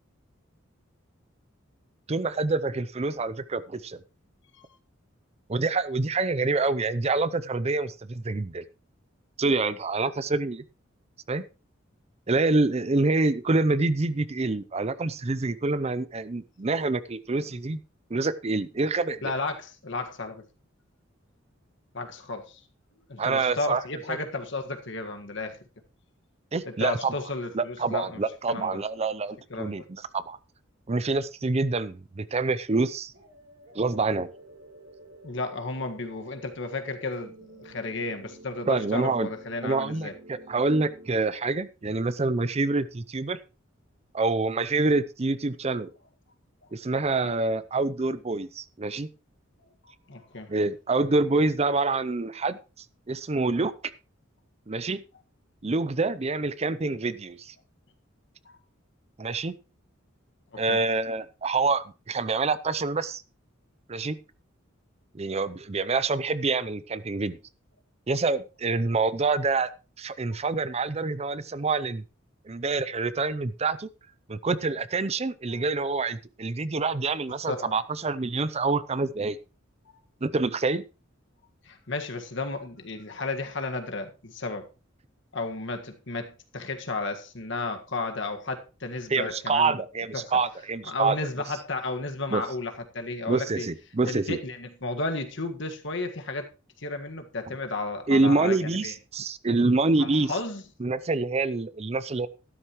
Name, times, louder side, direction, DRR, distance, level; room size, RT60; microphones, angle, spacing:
voice 1, 2.1-4.0 5.5-8.6 9.4-10.6 11.3-11.4 12.3-17.8 18.1-19.2 23.2-23.8 24.1-24.2 26.5-27.1 27.5-30.4 30.9-33.1 33.7-34.3 38.7-39.3 39.6-43.4 44.1-45.9 46.7-49.1 50.5-52.6 53.1-53.7 54.7-55.0 55.6-57.5 59.2-59.5 60.6-63.2 63.9-64.2 65.1-67.4 68.1-69.7 70.0-72.0 72.5-73.9 74.3-79.4 80.2-80.8 89.1-91.2 92.3-92.4 93.3-94.4 98.1-100.3 100.8-102.3, right 3 dB, 30° right, 15 dB, 0.5 m, -26 dB
voice 2, 19.2-20.4 21.9-22.6 23.1-25.6 26.6-28.2 28.5-28.8 29.5-29.8 35.2-40.1 47.2-47.4 50.1-50.6 58.4-58.5 60.5-60.8 75.5-75.6 77.5-77.8 81.6-84.7 85.3-89.8 90.1-90.4 90.9-93.7 94.0-96.5 96.8-98.6 98.8-98.9 100.0-100.6, left 3 dB, 65° left, 6 dB, 1.7 m, -33 dB
sound 1, 33.1-41.1, right 2 dB, 80° right, 6.2 m, -50 dB
13.5 x 12.0 x 3.1 m, 0.32 s
head